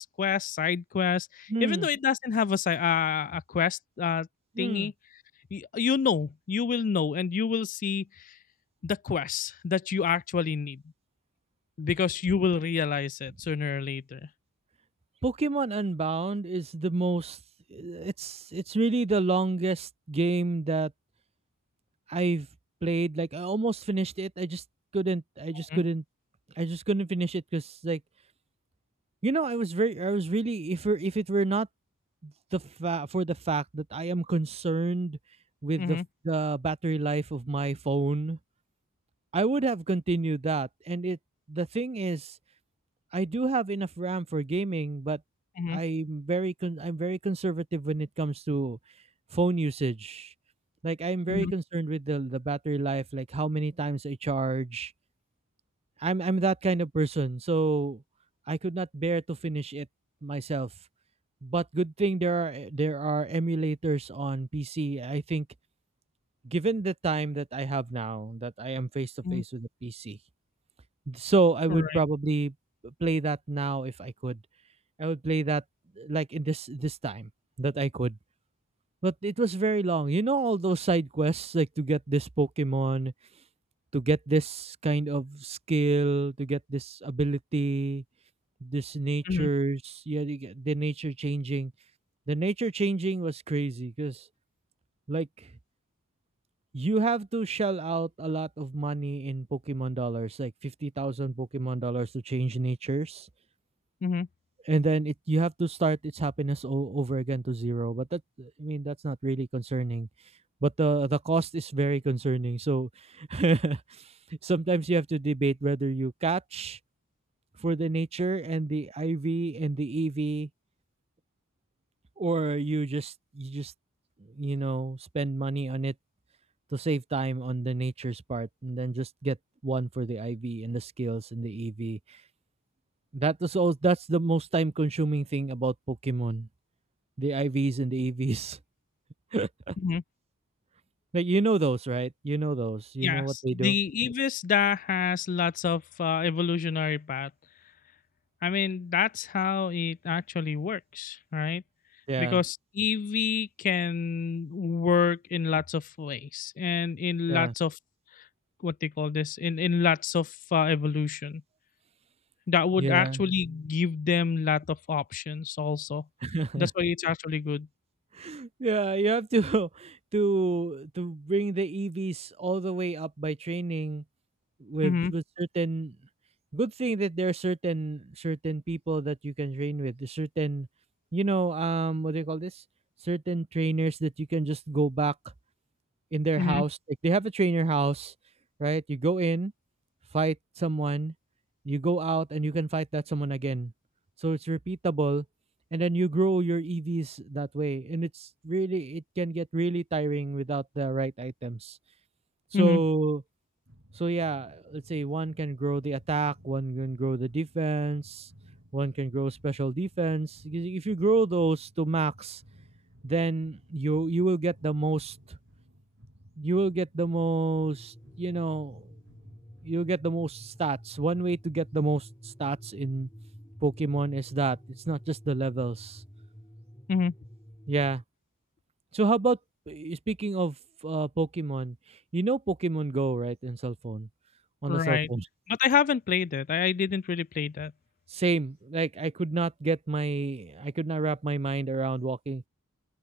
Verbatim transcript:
quest, side quest, even though Hmm. it doesn't have a si- uh, a quest uh, Hmm. thingy, y- you know, you will know, and you will see the quest that you actually need because you will realize it sooner or later. Pokemon Unbound is the most it's it's really the longest game that I've played. Like I almost finished it. I just couldn't I just Mhm. couldn't I just couldn't finish it cuz like you know I was very I was really if it- if it were not the fa- for the fact that I am concerned with the Mhm. the battery life of my phone, I would have continued that. And it the thing is I do have enough RAM for gaming, but Mhm. I'm very con- I'm very conservative when it comes to phone usage. Like I'm very Mhm. concerned with the the battery life, like how many times I charge. I'm I'm that kind of person. So I could not bear to finish it myself. But good thing there are there are emulators on P C. I think given the time that I have now that I am face to Mhm. face with the P C. So I would Right. probably play that now if I could. I would play that like in this this time that I could. But it was very long. You know all those side quests like to get this Pokemon, to get this kind of skill, to get this ability, this Mhm. natures, yeah, you get the nature changing. The nature changing was crazy because like you have to shell out a lot of money in Pokemon dollars, like fifty thousand Pokemon dollars to change natures. Mhm. And then it you have to start its happiness o- over again to zero. But that I mean that's not really concerning. But the the cost is very concerning. So sometimes you have to debate whether you catch for the nature and the I V and the E V, or you just you just you know spend money on it to save time on the nature's part and then just get one for the I V and the skills and the E V. That is all that's the most time consuming thing about Pokemon. The I Vs and the E Vs. Mhm. Like you know those, right? You know those. You know what Yes, they the do. Evis that has lots of uh, evolutionary path. I mean, that's how it actually works, right? Yeah. Because E V can work in lots of ways and in Yeah. lots of what they call this in in lots of uh, evolution that would Yeah. actually give them lot of options also. That's why it's actually good. Yeah, you have to to to bring the E Vs all the way up by training with Mhm. with certain good thing that there are certain certain people that you can train with. There's certain you know, um what do you call this? Certain trainers that you can just go back in their Mhm. house. Like they have a trainer house, right? You go in, fight someone, you go out and you can fight that someone again. So it's repeatable and then you grow your E Vs that way. And it's really it can get really tiring without the right items. Mhm. So so yeah, let's say one can grow the attack, one can grow the defense, one can grow special defense. Because if you grow those to max, then you you will get the most you will get the most you know you'll get the most stats. One way to get the most stats in Pokemon is that it's not just the levels. Mhm. Yeah. So how about uh, speaking of uh, Pokemon, you know Pokemon Go, right, in cell phone, on a cell Right. phone. But I haven't played it. I, I didn't really play that. Same. Like I could not get my I could not wrap my mind around walking.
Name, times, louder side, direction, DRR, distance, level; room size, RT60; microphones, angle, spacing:
voice 1, 0.0-4.3 4.6-4.9 5.5-8.3 8.8-10.8 11.8-14.2 25.7-25.8 35.8-36.0 45.6-45.8 51.3-51.5 69.2-69.4 71.7-72.0 89.2-89.5 104.0-104.3 139.8-140.0 143.0-147.3 148.4-151.6 152.2-157.7 158.2-158.3 158.6-161.4 162.5-166.0 166.6-167.7 174.8-175.1 186.4-186.6 202.5-202.8 226.9-227.1 234.7-235.1 235.5-237.7, left 6 dB, 35° left, 0.3 m, -27 dB
voice 2, 1.5-1.9 4.6-4.9 15.2-17.4 17.7-20.9 22.1-22.5 22.8-24.6 24.9-26.0 26.6-28.0 29.2-31.7 32.2-35.2 35.6-36.0 36.2-38.4 39.3-41.2 41.5-42.3 43.1-45.2 45.7-48.8 49.3-50.3 50.8-54.9 56.0-58.0 58.5-59.9 60.2-60.7 61.4-65.5 66.4-70.2 71.1-72.5 72.8-74.4 75.0-75.6 76.0-77.3 77.6-78.2 79.0-83.1 83.9-88.0 88.6-91.7 92.3-94.2 95.1-95.5 96.7-103.3 104.7-110.1 110.6-113.8 114.4-116.8 117.6-120.5 122.2-123.7 124.4-125.9 126.7-129.4 129.6-132.2 133.1-136.5 137.2-138.6 139.3-139.8 141.1-143.8 152.1-152.4 157.3-157.5 162.8-163.2 166.2-166.7 168.1-174.0 174.6-176.0 176.5-180.7 181.1-182.6 183.0-185.1 186.1-186.8 187.0-188.1 188.6-189.5 190.1-191.1 191.6-193.7 194.2-195.2 195.7-201.8 202.5-203.2 204.0-208.3 208.7-212.4 213.0-215.4 216.4-218.8 219.6-223.1 223.6-224.6 224.9-226.0 227.7-228.0 228.9-229.4 229.7-230.5 230.8-231.8 232.1-234.1 234.6-235.3 238.1-242.4, right 3 dB, 25° right, 0.5 m, -28 dB
sound 1, 203.7-220.1, equal, 55° right, 7.7 m, -57 dB
sound 2, 217.6-228.0, equal, 15° left, 6.6 m, -50 dB
open air
head